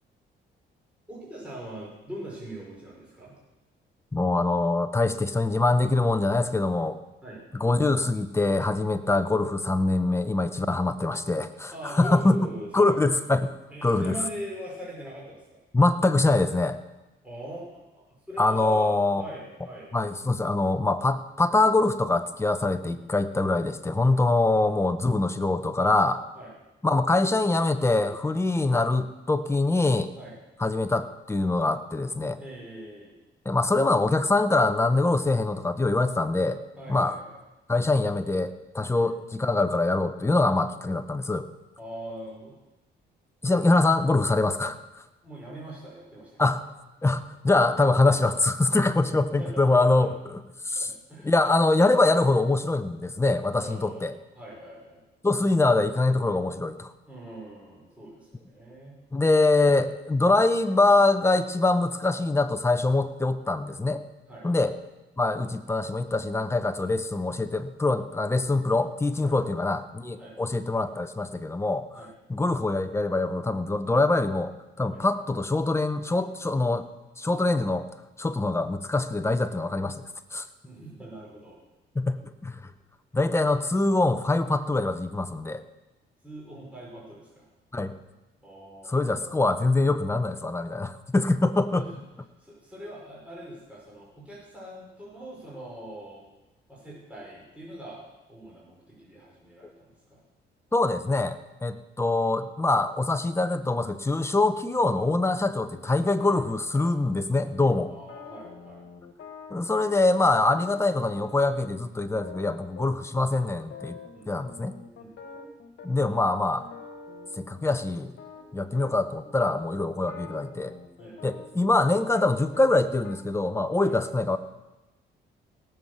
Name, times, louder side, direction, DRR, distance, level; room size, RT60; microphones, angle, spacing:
voice 1, 1.1-3.3 7.2-7.4 11.7-13.1 13.7-15.6 17.2-19.9 24.5-24.7 26.3-26.5 30.2-30.4 32.3-33.1 36.8-37.4 38.9-39.1 41.8-42.5 45.2-46.4 49.4-50.1 50.8-51.3 53.6-54.1 54.4-55.0 57.0-59.0 64.3-64.5 69.2-69.4 70.2-70.4 71.9-72.1 74.9-75.1 80.6-81.6 86.2-87.5 88.4-89.4 91.8-91.9 92.4-96.2 96.7-100.2 107.8-108.8 114.1-114.4 115.0-115.2 121.0-121.2 123.8-124.0, right 1 dB, 5° right, -6 dB, 5.2 m, -42 dB
voice 2, 4.1-7.0 7.5-12.3 12.7-13.5 13.8-14.1 15.7-16.8 18.4-19.3 19.9-26.2 26.8-30.1 30.6-32.4 33.4-36.6 36.9-37.2 37.7-41.5 43.4-45.0 46.4-46.6 47.0-50.4 50.6-50.9 51.2-54.1 55.2-56.9 59.1-64.0 64.4-64.7 65.2-71.9 72.3-76.9 77.2-77.8 78.2-80.5 81.9-82.7 83.1-85.6 87.7-87.9 88.9-91.9 100.7-107.9 109.5-114.0 114.3-114.7 115.8-116.7 117.4-118.1 118.5-120.7 121.2-124.4, left 2 dB, 15° left, 9 dB, 1.0 m, -24 dB
sound 1, 105.4-107.2 107.5-107.6 108.0-110.2 110.5-112.9 113.2-113.3 113.5-114.1 114.4-116.2 116.6-119.3 119.9-122.3 122.5-123.1, left 5 dB, 65° left, 1.7 m, -46 dB
17.5 x 7.4 x 6.7 m, 1.0 s
cardioid pair, 90°, 20 cm